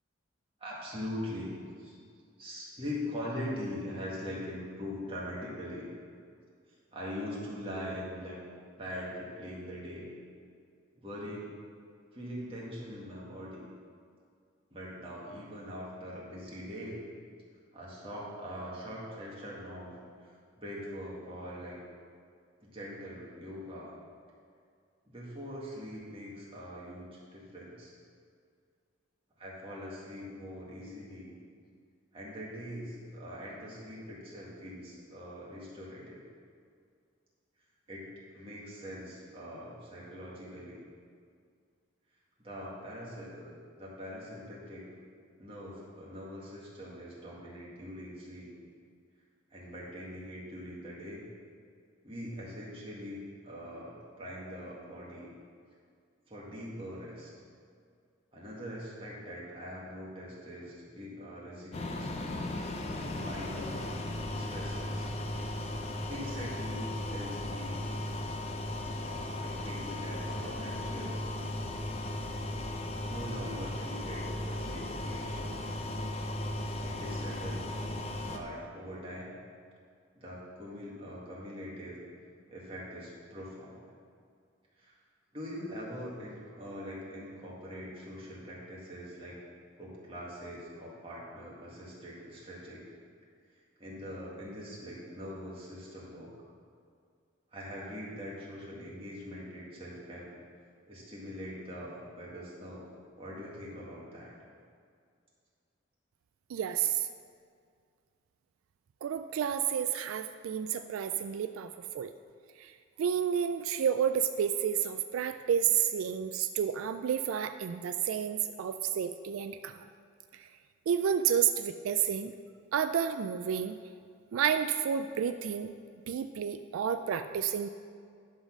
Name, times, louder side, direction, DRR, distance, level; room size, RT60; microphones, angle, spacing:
voice 1, 0.6-2.0 2.4-5.9 6.9-8.4 8.8-10.1 11.0-11.5 12.1-13.6 14.7-17.0 17.7-19.9 20.2-20.3 20.6-21.8 22.6-23.9 25.1-27.9 29.4-31.2 32.1-36.2 37.9-40.8 42.4-44.8 45.4-48.5 49.5-51.2 52.0-53.2 53.4-55.3 56.3-57.3 58.3-62.1 63.0-63.8 64.3-65.1 66.1-67.8 69.0-71.3 72.9-75.7 76.8-77.6 78.2-79.3 80.2-82.0 82.5-83.8 84.8-85.0 85.3-89.4 89.8-92.9 93.8-96.3 97.5-100.3 100.9-102.8 103.1-104.3, equal, 25° right, -6 dB, 1.9 m, -42 dB
sound 1, 61.7-78.4, left 1 dB, 30° left, 0.6 m, -36 dB
voice 2, 106.5-107.1 109.0-111.7 111.9-112.1 112.6-112.7 113.0-119.8 120.3-120.5 120.9-122.3 122.7-123.8 124.3-125.7 126.1-127.7, right 8 dB, 85° right, 9 dB, 0.3 m, -30 dB
11.0 x 4.1 x 6.1 m, 2.2 s
head